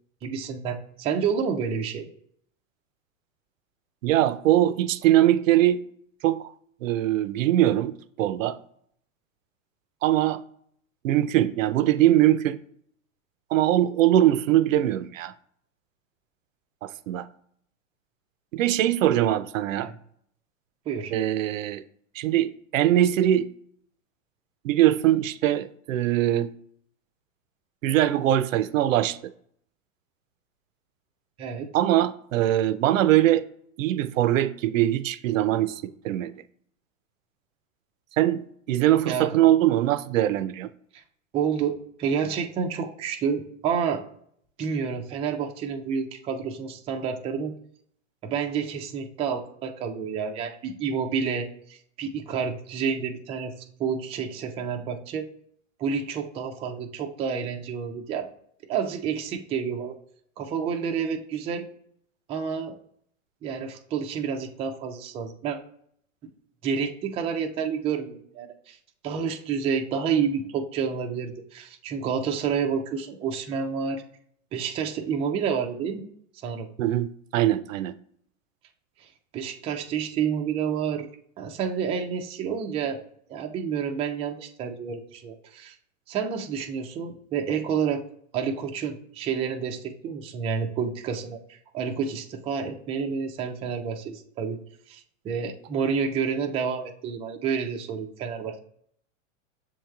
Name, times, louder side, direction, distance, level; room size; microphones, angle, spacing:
voice 1, 0.2-2.1 19.8-19.9 20.9-21.1 31.4-31.7 39.1-39.4 40.9-41.0 41.3-44.0 44.6-47.5 48.2-53.5 53.8-55.3 55.8-58.3 58.7-60.0 60.4-61.7 62.3-62.8 63.4-65.6 66.6-68.8 69.0-74.0 74.5-76.0 76.4-76.7 79.0-79.1 79.3-81.1 81.4-85.7 86.1-88.0 88.3-94.6 94.9-98.6, right 6 dB, 15° right, 0.3 m, -29 dB
voice 2, 4.0-5.8 6.2-6.5 6.8-8.6 10.0-10.4 11.0-12.6 13.5-15.3 16.8-17.2 18.5-19.9 21.1-21.8 22.2-23.5 24.6-26.5 27.8-29.2 31.7-33.4 33.8-36.3 38.2-40.7 76.8-77.9, right 13 dB, 75° right, 0.5 m, -22 dB
7.0 x 3.1 x 2.3 m
hypercardioid pair, 110°, 39 cm